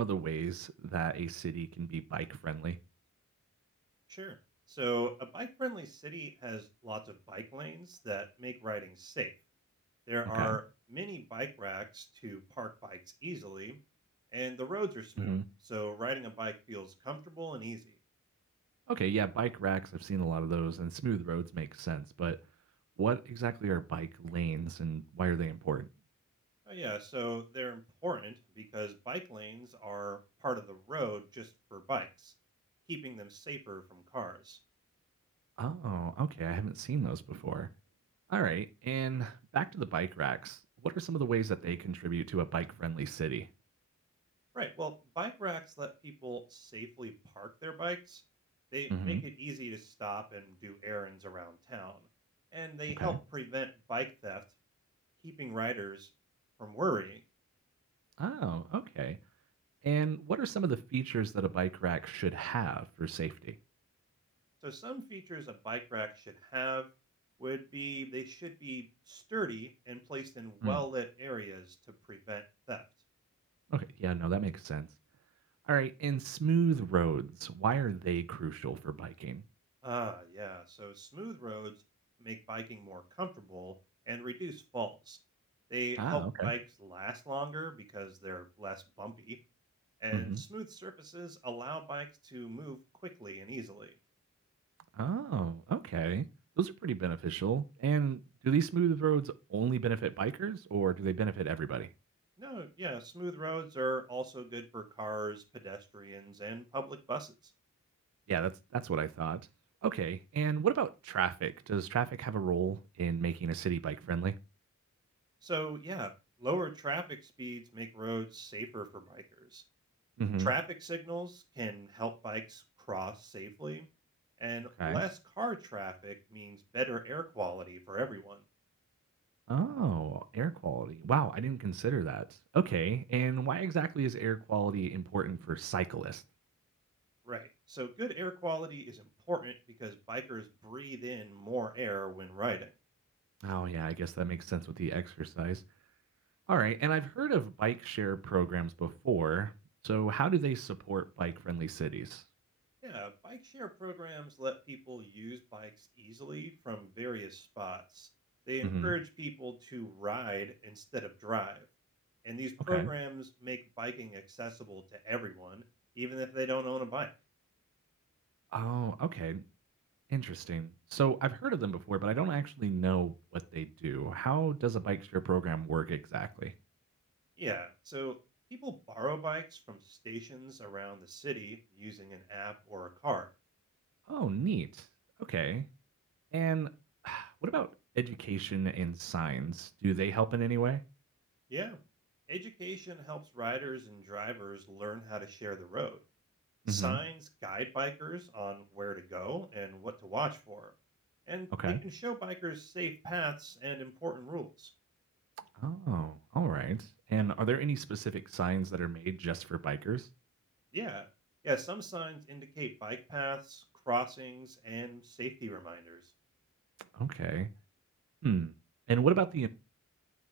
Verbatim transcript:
Other ways that a city can be bike friendly? Sure. So, a bike friendly city has lots of bike lanes that make riding safe. There Okay. are many bike racks to park bikes easily, and the roads are smooth. hmm So, riding a bike feels comfortable and easy. Okay, yeah, bike racks. I've seen a lot of those, and smooth roads make sense. But what exactly are bike lanes, and why are they important? Oh, yeah. So, they're important because bike lanes are part of the road just for bikes, keeping them safer from cars. Oh, okay. I haven't seen those before. All right, and back to the bike racks. What are some of the ways that they contribute to a bike friendly city? Right. Well, bike racks let people safely park their bikes. They make hmm it easy to stop and do errands around town. And they Okay. help prevent bike theft, keeping riders from worrying. Oh, okay. And what are some of the features that a bike rack should have for safety? So, some features a bike rack should have would be they should be sturdy and placed in well lit areas to prevent theft. Okay, yeah, no, that makes sense. All right, and smooth roads, why are they crucial for biking? Ah, yeah. So smooth roads make biking more comfortable and reduce falls. They Ah, help okay. bikes last longer because they're less bumpy, and hmm smooth surfaces allow bikes to move quickly and easily. Oh, okay. Those are pretty beneficial. And do these smooth roads only benefit bikers or do they benefit everybody? No, yeah, smooth roads are also good for cars, pedestrians, and public buses. Yeah, that's that's what I thought. Okay, and what about traffic? Does traffic have a role in making a city bike friendly? So, yeah, lower traffic speeds make roads safer for bikers. hmm Traffic signals can help bikes cross safely, and Okay. less car traffic means better air quality for everyone. Oh, air quality. Wow, I didn't consider that. Okay, and why exactly is air quality important for cyclists? Right. So, good air quality is important because bikers breathe in more air when riding. Oh, yeah, I guess that makes sense with the exercise. All right, and I've heard of bike share programs before. So, how do they support bike friendly cities? Yeah, bike share programs let people use bikes easily from various spots. They hmm encourage people to ride instead of drive. And these Okay. programs make biking accessible to everyone, even if they don't own a bike. Oh, okay. Interesting. So, I've heard of them before, but I don't actually know what they do. How does a bike share program work exactly? Yeah, so people borrow bikes from stations around the city using an app or a card. Oh, neat. Okay. And what about education and signs? Do they help in any way? Yeah. Education helps riders and drivers learn how to share the road. hmm Signs guide bikers on where to go and what to watch for. And they Okay. can show bikers safe paths and important rules. Oh, all right. And are there any specific signs that are made just for bikers? Yeah. Yeah, some signs indicate bike paths, crossings, and safety reminders. Okay. Hmm. And what about the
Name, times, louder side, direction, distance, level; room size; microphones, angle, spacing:
voice 1, 0.0-2.8 10.4-10.6 15.2-15.4 18.9-22.4 23.0-25.9 35.6-37.7 38.3-43.5 48.9-49.2 53.0-53.2 58.2-59.2 59.8-63.6 70.6-70.8 73.7-74.9 75.7-79.4 86.0-86.5 90.1-90.4 94.9-96.3 96.6-101.9 108.3-109.5 109.8-114.3 120.2-120.5 124.8-125.0 129.5-136.2 143.4-145.6 146.5-149.5 149.8-152.2 158.6-158.9 162.7-162.9 168.5-169.4 170.1-176.5 184.1-184.9 185.2-185.7 186.3-186.7 187.0-187.7 188.0-190.8 196.7-197.0 201.6-201.8 205.6-210.1 216.9-217.5 218.2-218.5 218.9-219.5, right 7 dB, 65° right, 0.3 m, -33 dB
voice 2, 4.7-9.3 10.1-10.6 10.9-13.8 14.3-15.4 15.7-17.9 26.7-32.3 32.9-34.6 44.5-48.2 48.7-52.0 52.5-54.4 55.2-56.1 56.6-57.2 64.6-66.9 67.4-71.7 72.1-72.8 79.8-81.7 82.2-83.7 84.1-85.2 85.7-89.4 90.0-93.9 102.4-107.3 115.4-116.1 116.4-119.6 120.4-122.6 122.9-123.9 124.4-128.4 137.3-139.5 139.8-142.7 152.8-158.1 158.5-161.6 162.2-165.6 166.0-167.1 177.4-178.2 178.5-183.3 191.5-191.8 192.3-196.0 196.7-200.7 201.3-204.7 210.7-211.1 211.4-216.0, right 2 dB, 20° right, 0.7 m, -39 dB
9.1 x 3.6 x 3.0 m
head